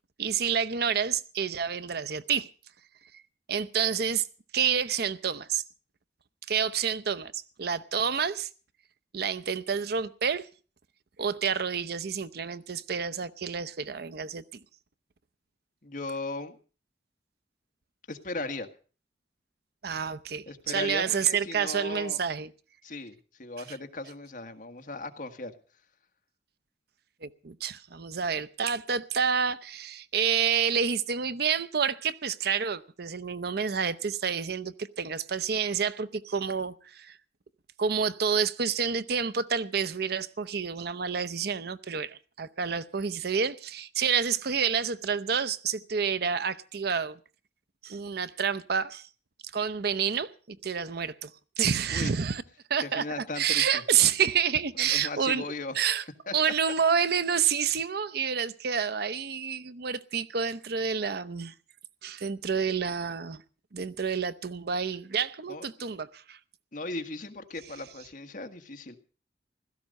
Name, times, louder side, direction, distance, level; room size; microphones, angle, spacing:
voice 1, 0.2-2.5 3.5-4.2 4.5-5.6 6.5-8.5 9.1-10.5 11.2-14.4 19.8-22.5 27.2-37.2 37.8-47.2 47.8-49.1 49.5-51.3 51.6-52.4 52.7-55.5 55.7-56.0 56.3-61.5 62.0-63.4 63.7-66.4, right 7 dB, 65° right, 0.7 m, -29 dB
voice 2, 15.8-16.6 18.1-18.7 20.5-22.2 22.8-23.1 23.4-25.5 51.9-52.1 52.8-53.8 54.7-55.8 56.3-56.4 65.5-65.7 66.7-69.0, left 2 dB, 50° left, 1.6 m, -37 dB
16.5 x 13.5 x 5.3 m
head